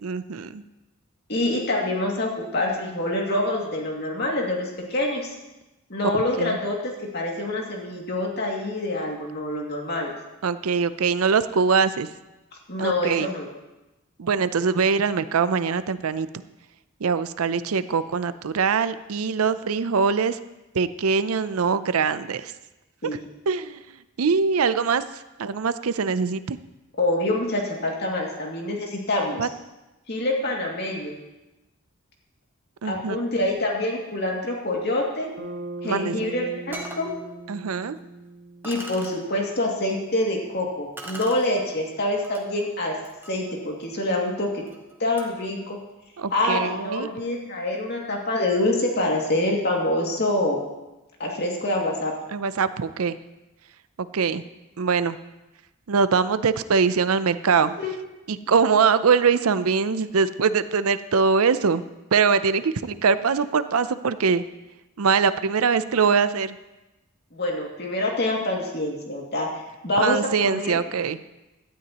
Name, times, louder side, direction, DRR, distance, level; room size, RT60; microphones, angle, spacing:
voice 1, 0.0-0.6 6.0-6.6 10.4-12.1 12.8-13.3 14.2-16.3 17.0-20.4 20.7-22.5 23.5-23.9 24.2-26.6 29.4-29.5 32.8-33.2 35.8-36.3 37.5-38.0 46.2-47.1 52.3-53.2 54.0-54.4 54.8-55.2 55.9-57.7 58.3-61.8 62.1-64.4 65.0-66.6 70.0-71.2, right 5 dB, 80° right, 13 dB, 0.5 m, -23 dB
voice 2, 1.3-5.3 5.9-10.1 12.7-13.5 23.0-23.2 27.0-29.5 30.1-31.2 32.8-35.3 35.8-37.1 38.6-42.9 43.3-44.6 45.0-45.8 46.3-50.6 51.2-52.1 57.6-57.9 67.3-69.5 69.8-70.8, left 1 dB, 50° left, -1 dB, 2.4 m, -26 dB
Bass guitar, 35.4-39.7, right 2 dB, 55° right, 1.1 m, -39 dB
Tin Can Dropping and Rolling, 36.1-36.2 36.7-37.1 37.9-38.0 38.6-39.2 41.0-41.5 42.2-42.4 42.9-45.5, right 1 dB, 10° right, 1.1 m, -41 dB
17.0 x 12.5 x 3.0 m, 1.0 s
head